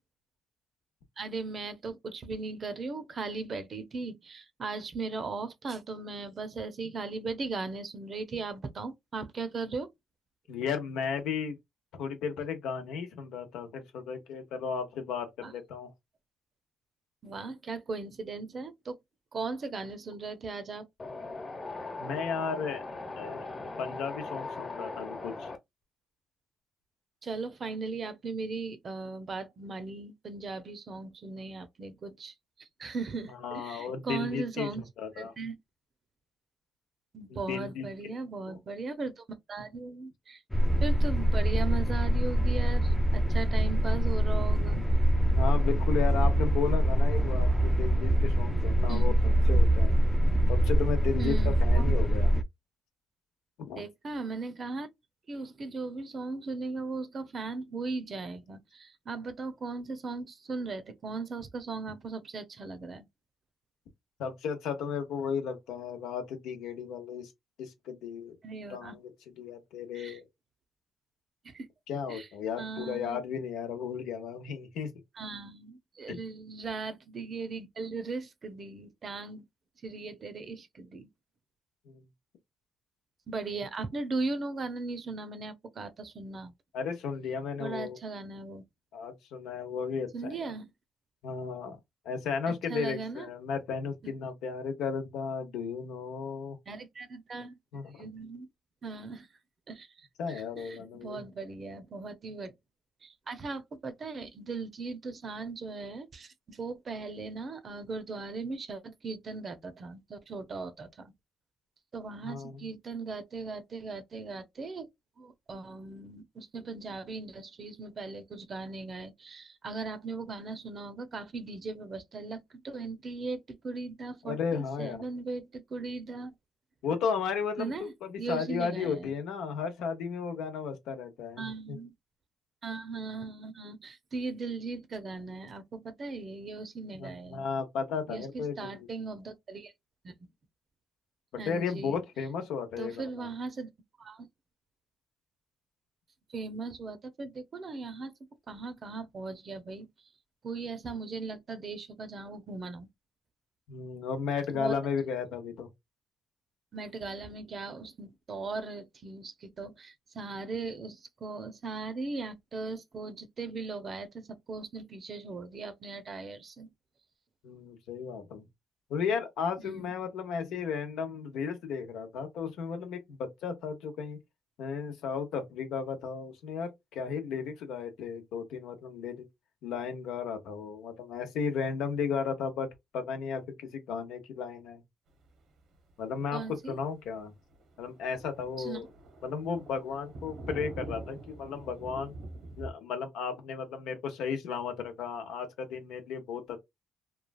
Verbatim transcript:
अरे मैं तो कुछ भी नहीं कर रही हूँ, खाली बैठी थी। आज मेरा ऑफ था तो मैं बस ऐसे ही खाली बैठी गाने सुन रही थी। आप बताओ, आप क्या कर रहे हो? यार मैं भी थोड़ी देर पहले गाने ही सुन रहा था, फिर सोचा कि चलो आपसे बात कर लेता हूँ। वाह, क्या कोइंसिडेंस है। तो कौन से गाने सुन रहे थे आज आप? मैं यार अ, पंजाबी सॉन्ग सुन रहा था अभी कुछ। चलो, फाइनली आपने मेरी अ, बात मानी। पंजाबी सॉन्ग सुने आपने कुछ? हाँ, और कौन से दिलजीत की सॉन्ग सुन रहा सुन था। रहे थे? बहुत दिलजीत के। बढ़िया, बहुत बढ़िया, फिर तो मजा आ रही होगी। फिर तो बढ़िया मजा आ रही होगी यार। अच्छा टाइम पास हो रहा होगा। हाँ बिल्कुल यार, आपने बोला था ना एक बार कि दिलजीत के सॉन्ग सुनना हम्म। बहुत अच्छे होते हैं। तब से तो मैं दिलजीत का फैन ही हम्म। हो गया। देखा, मैंने कहा कि उसके जो भी सॉन्ग सुनेगा वो उसका फैन हो ही जाएगा। आप बताओ, कौन से सॉन्ग सुन रहे थे? कौन सा उसका सॉन्ग आपको सबसे अच्छा लग रहा है? सबसे अच्छा तो मेरे को वही लगता है, रात दी गेड़ी वाले इस, इश्क दी अरे वाह। टांग छिड़िया तेरे। क्या होता है यार, पूरा हाँ। याद भी नहीं आ रहा, भूल गया मैं अभी। हाँ। रात दी गेरी गल रिस्क दी, टांग छिड़िए तेरे इश्क दी। बढ़िया। आपने डू यू नो गाना नहीं सुना? मैंने आपको कहा था सुनना आप। अरे सुन लिया मैंने वो। बड़ा अच्छा गाना है वो। आज सुना है, वो भी अच्छा सुन है लिया? यार। हाँ, ऐसा है ना उसके अच्छा लगा लिरिक्स, ना? मैं तेनू कितना प्यार करता, डू यू नो। प्यार करता। हाँ। अच्छा है यार वो गाना भी। बहुत बढ़िया, बहुत ही बढ़िया। अच्छा, आपको पता है दिलजीत दोसांझ जो है, वो पहले ना अ, गुरुद्वारे में शबद कीर्तन गाता था जब छोटा होता था। तो वहां से हाँ कीर्तन गाते गाते गाते गाते वो, अम, उसने पंजाबी इंडस्ट्रीज में पहले कुछ गाने गाए। अगर आपने वो गाना सुना होगा, काफी डीजे पे बजता है, लक ट्वेंटी एट कुड़ी दा अरे फोर्टी हाँ यार, सेवन वेट कुड़ी दा। वो तो हमारी मतलब सुना जो है? कभी ये उसी शादी ने वादी गाया होती है। है ना, हर शादी में वो गाना बजता रहता हाँ है। हाँ हाँ हाँ हाँ। तो ये दिलजीत का गाना है, आपको पता है? ये ये उसी ने गाया है। हाँ पता था ये मेरे उसकी को ये तो। Starting of the career. But हाँ यार ये जी। बहुत फेमस हुआ था तो ये फिर गाना। वहां से फेमस हुआ था, फिर देखो ना यहाँ से वो कहाँ कहाँ पहुंच गया भाई। कोई ऐसा मुझे नहीं लगता देश होगा जहाँ वो घूमा ना हो। हम्म, और मैट गाला बहुत में भी गया था अभी तो। मेट गाला में क्या उस दौर थी उसकी तो। सारे उसको सारी एक्टर्स को, जितने भी लोग आए थे, सबको उसने पीछे छोड़ दिया अपने अटायर से। हम्म, सही बात है। और यार आज मैं मतलब ऐसे ही रैंडम रील्स देख रहा था, तो उसमें मतलब एक बच्चा था जो कहीं अ, साउथ अफ्रीका का था। उसने यार क्या ही लिरिक्स गाए थे, दो तीन मतलब लिरिक्स लाइन गा रहा था वो, मतलब ऐसे ही रैंडमली गा रहा था, बट पता नहीं या फिर किसी गाने की लाइन है। मतलब मैं कौन आपको सी? सुनाऊं क्या, मतलब ऐसा था वो। सुना। मतलब वो भगवान को प्रे कर रहा था कि मतलब भगवान, मतलब आपने मतलब मेरे को सही सलामत रखा, आज का दिन मेरे लिए बहुत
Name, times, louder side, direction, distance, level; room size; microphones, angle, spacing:
voice 1, 1.2-9.9 15.4-15.5 17.2-19.0 19.3-20.9 27.2-34.8 35.2-35.6 37.1-40.4 40.8-44.9 48.9-49.1 51.2-52.0 53.8-54.9 55.3-63.1 68.4-68.9 69.9-70.2 71.4-71.7 72.1-72.3 72.6-73.2 75.1-79.4 79.8-81.1 83.3-86.5 87.6-88.6 90.1-90.7 92.7-93.3 94.0-94.1 96.7-97.5 97.9-98.5 98.8-99.3 99.7-102.5 103.0-111.1 111.9-114.9 115.2-126.3 127.6-129.2 131.4-131.9 132.6-137.5 138.1-139.7 140.0-140.1 141.4-142.0 142.8-143.7 144.0-144.3 146.3-148.1 148.5-149.9 150.4-152.9 154.5-154.8 156.7-166.7 169.6-169.9 186.3-186.8 188.6-188.8, right 3 dB, 45° right, 0.6 m, -38 dB
voice 2, 10.5-11.6 11.9-15.9 22.0-22.8 23.2-23.5 23.8-25.5 33.4-34.7 35.0-35.3 37.3-37.9 38.5-38.6 45.4-49.9 50.5-52.3 53.6-53.8 64.2-67.3 67.6-68.4 68.7-69.1 69.4-70.2 71.9-74.9 76.1-76.2 81.9-82.0 86.7-88.0 88.9-90.4 91.2-91.8 92.0-96.6 97.7-98.0 100.2-101.2 112.2-112.7 124.3-125.0 126.8-131.8 137.0-138.9 141.5-143.3 153.7-155.7 167.4-168.5 168.9-174.2 174.6-179.3 179.6-182.7 182.9-184.8 186.0-186.4 186.7-187.3 187.8-188.9 189.2-192.1 192.6-196.6, left 6 dB, 85° left, 0.8 m, -34 dB
Wind, 21.0-25.6, left 3 dB, 35° left, 1.0 m, -39 dB
sound 1, 40.5-52.4, equal, 5° left, 0.5 m, -24 dB
Thunder, 185.7-185.9 186.3-186.4 186.7-186.8 187.2-187.3 187.5-192.7, right 2 dB, 70° right, 0.9 m, -44 dB
3.1 x 2.3 x 2.3 m
cardioid pair, 90°, 0 cm